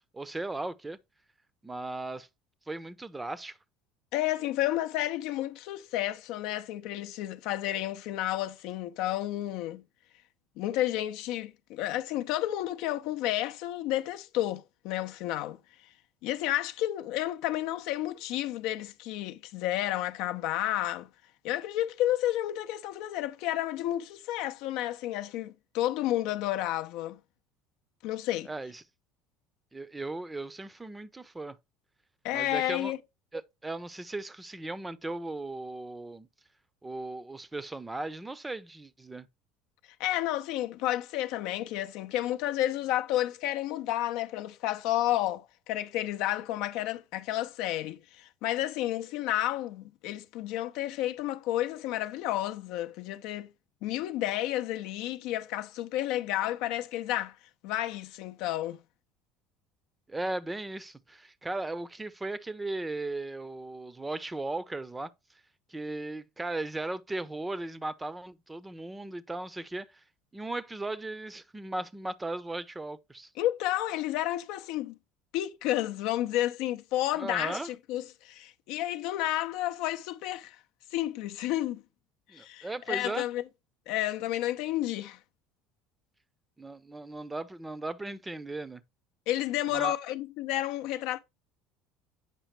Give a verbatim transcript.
Ou sei lá o quê. Mas foi muito drástico. É, assim, foi uma série de muito sucesso, né? Assim, pra eles fiz- fazerem um final assim. Então, muita gente, assim, todo mundo que eu converso detestou, né, o final. E assim, eu acho que eu também não sei o motivo deles que quiseram acabar. Eu acredito que não seja muita questão financeira, porque era de muito sucesso, né? Assim, acho que todo mundo adorava. Não sei. É, isso- eu, eu, eu sempre fui muito fã. Mas é que eu não, É, eu, eu não sei se eles conseguiam manter o, o- os personagens, não sei dizer. é, não, assim, pode ser também que assim, porque muitas vezes os atores querem mudar, né, pra não ficar só caracterizado como aquela, aquela série. Mas assim, no final, eles podiam ter feito uma coisa assim maravilhosa, podia ter mil ideias ali que ia ficar super legal e parece que eles, ah, vai isso então. É, bem isso. Cara, o que foi aquele. Os White Walkers lá, que, cara, eles eram o terror, eles matavam todo mundo e tal, não sei o quê. Em um episódio eles ma- mataram os White Walkers. Então, eles eram tipo assim, picas, vamos dizer assim, Aham. fodásticos. E aí do nada foi super simples. É, pois É, eu é. também, é, eu também não entendi. Não, não, não dá pra, não dá pra entender, né? Eles demorou, Mas, eles fizeram um retrato.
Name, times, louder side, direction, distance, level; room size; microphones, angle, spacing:
voice 1, 0.1-1.0 1.6-2.3 2.7-3.6 28.4-28.8 29.7-31.6 32.3-32.9 33.3-36.3 36.8-39.3 60.1-65.1 65.7-70.0 70.3-73.3 77.2-77.7 82.3-83.3 86.6-88.8 89.7-90.0, right 2 dB, 15° right, 0.6 m, -37 dB
voice 2, 4.1-9.8 10.6-15.6 16.2-21.1 21.4-27.2 28.0-28.5 32.2-33.0 40.0-53.5 53.8-57.4 57.6-58.8 73.4-74.9 75.3-80.6 80.9-81.8 82.3-83.4 83.9-85.2 89.3-91.2, left 14 dB, 55° left, 0.5 m, -31 dB
8.2 x 5.6 x 3.2 m
figure-of-eight pair, 65°, 0 cm